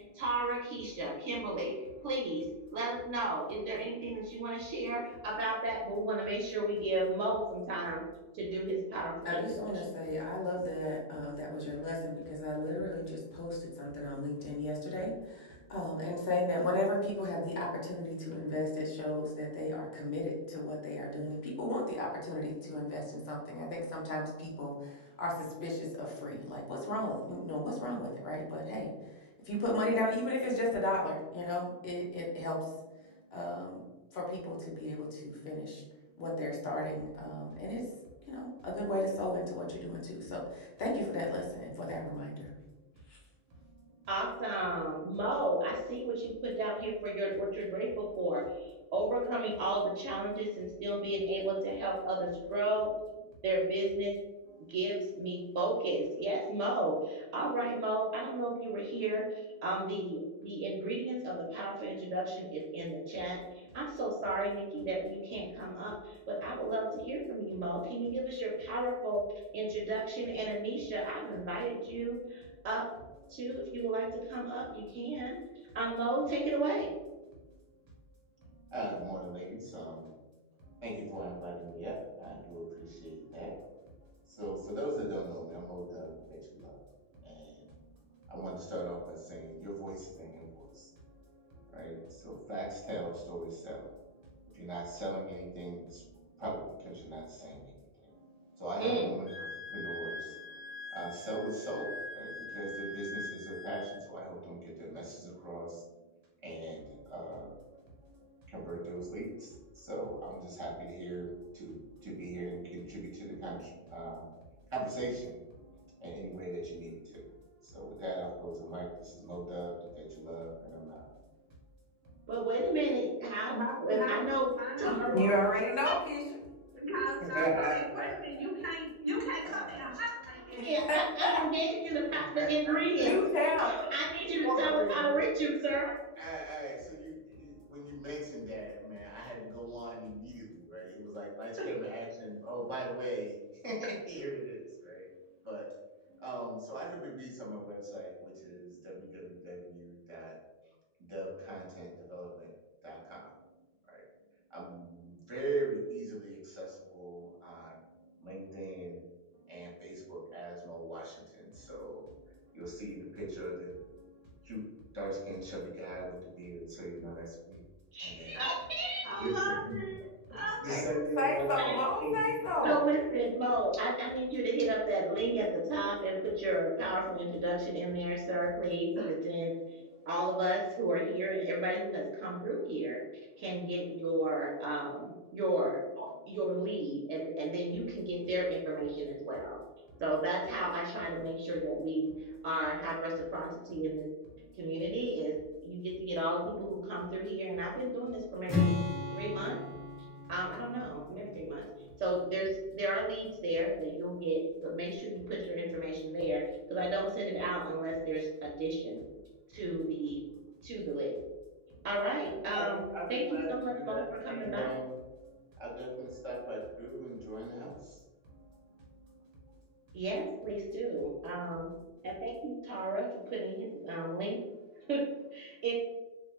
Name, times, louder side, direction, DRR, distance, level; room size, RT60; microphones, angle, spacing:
voice 1, 0.2-1.7 2.0-2.4 2.7-8.0 8.4-9.7 44.1-48.4 48.9-52.9 53.4-54.1 54.7-57.0 57.3-59.2 59.6-63.4 63.7-65.9 66.3-69.2 69.5-72.2 72.6-72.8 73.3-74.0 74.3-75.4 75.8-76.9 98.8-99.1 122.3-124.5 124.8-125.1 125.8-126.0 130.5-133.2 133.4-135.9 167.9-169.3 171.6-171.8 172.6-179.5 180.1-183.0 183.4-185.8 186.3-189.6 190.0-192.1 192.4-194.1 194.6-195.4 195.6-198.7 199.1-199.6 200.3-201.6 202.0-206.4 206.7-209.0 209.5-210.2 210.6-211.1 211.8-214.7 219.9-221.7 222.0-223.1 223.3-224.4 224.9-225.0 225.3-225.7, right 2 dB, 75° right, -3 dB, 0.9 m, -33 dB
voice 2, 9.2-28.9 29.5-32.7 33.3-33.8 34.1-35.8 36.2-37.8 38.2-42.5 124.8-126.2 130.9-131.4 133.0-133.7 170.7-170.9 171.2-172.8, left 1 dB, 60° left, -2 dB, 0.8 m, -34 dB
voice 3, 78.7-80.1 80.8-83.6 84.3-86.8 87.2-87.6 88.3-90.9 91.7-93.9 94.5-96.0 96.4-97.8 98.6-100.4 100.9-105.8 106.4-107.5 108.5-114.3 114.7-115.4 116.0-117.2 117.6-121.0 127.3-128.5 129.4-129.9 132.3-133.3 134.4-135.2 136.2-143.4 143.6-145.0 145.4-145.7 146.2-150.4 151.0-152.5 152.8-153.3 153.9-154.0 154.5-157.8 158.2-159.0 159.5-162.0 162.5-163.7 164.4-164.6 164.9-167.6 168.0-168.4 169.2-169.8 170.6-172.1 212.1-214.9 215.6-218.0, right 1 dB, 30° right, -6 dB, 0.8 m, -40 dB
Wind instrument woodwind instrument, 99.3-104.0, left 2 dB, 40° left, 0.4 m, -43 dB
voice 4, 123.5-125.8 126.7-130.8 168.3-168.6 169.0-170.1 170.3-171.5 179.0-179.1 186.0-186.1, right 1 dB, 55° right, -5 dB, 0.4 m, -37 dB
Strum, 198.5-202.6, left 3 dB, ahead, 1.1 m, -36 dB
2.2 x 2.2 x 3.0 m, 1.1 s
omnidirectional pair, 1.3 m